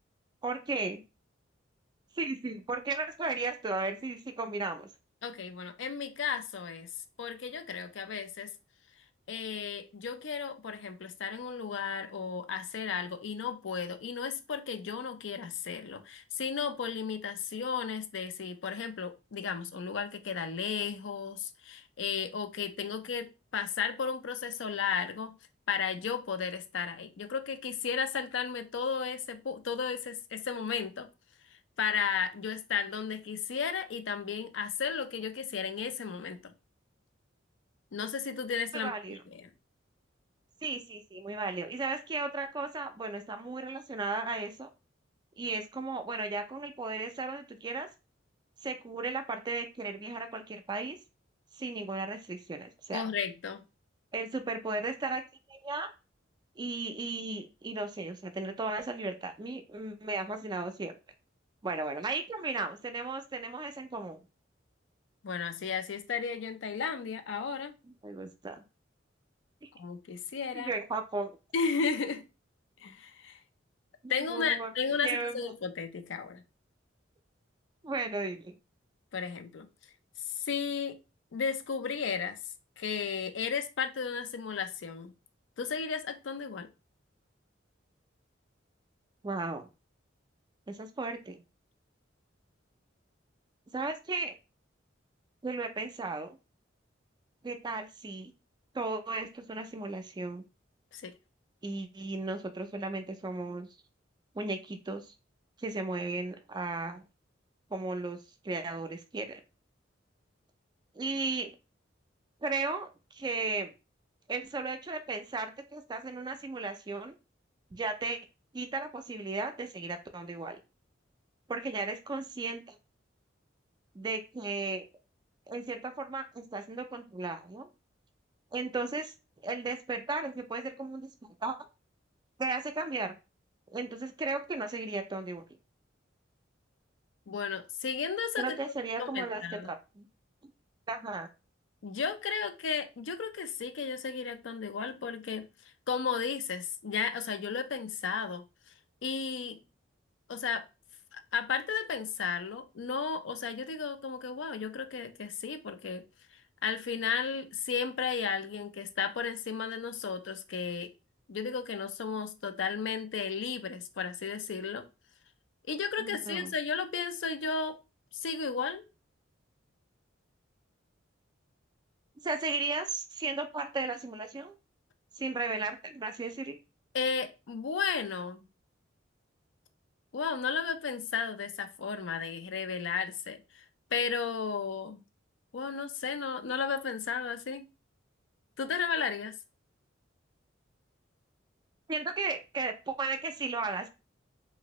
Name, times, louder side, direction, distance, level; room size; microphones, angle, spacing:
voice 1, 0.4-1.0 2.1-4.9 38.7-39.2 40.6-44.7 45.4-47.9 48.6-51.0 51.6-53.0 54.1-55.2 55.5-55.9 56.6-60.9 61.6-64.2 68.0-68.6 69.6-69.7 70.5-71.3 74.3-74.7 75.0-75.5 77.8-78.5 89.2-89.7 90.7-91.4 93.7-94.3 95.4-96.4 97.4-98.3 98.7-100.4 101.6-103.7 104.3-105.1 105.6-107.0 107.7-108.2 108.4-109.4 110.9-111.6 112.4-112.9 113.1-113.7 114.3-117.2 117.7-118.2 118.5-120.6 121.5-122.8 123.9-124.8 125.5-127.7 128.5-129.1 129.4-131.1 131.4-131.6 132.4-133.1 133.7-135.4 138.4-140.0 140.9-141.3 166.0-166.5 172.2-174.5 175.2-176.6 191.9-193.9, right 3 dB, 25° right, 0.4 m, -35 dB
voice 2, 5.2-6.9 7.2-8.5 9.3-25.4 25.7-31.1 31.8-36.5 37.9-38.9 39.3-39.5 52.9-53.6 65.2-67.7 69.8-70.7 71.5-72.2 72.8-73.4 74.1-76.4 79.1-79.7 80.3-81.0 81.3-82.4 82.8-85.1 85.6-86.7 100.9-101.1 137.3-138.7 139.0-139.7 141.8-145.5 145.9-148.5 149.0-149.6 150.3-150.7 151.1-156.0 156.3-160.9 161.3-164.8 165.7-167.8 168.1-168.8 176.9-178.4 180.1-183.6 183.9-185.0 185.5-187.7 188.6-189.4, left 6 dB, 75° left, 0.4 m, -34 dB
2.8 x 2.5 x 2.9 m
head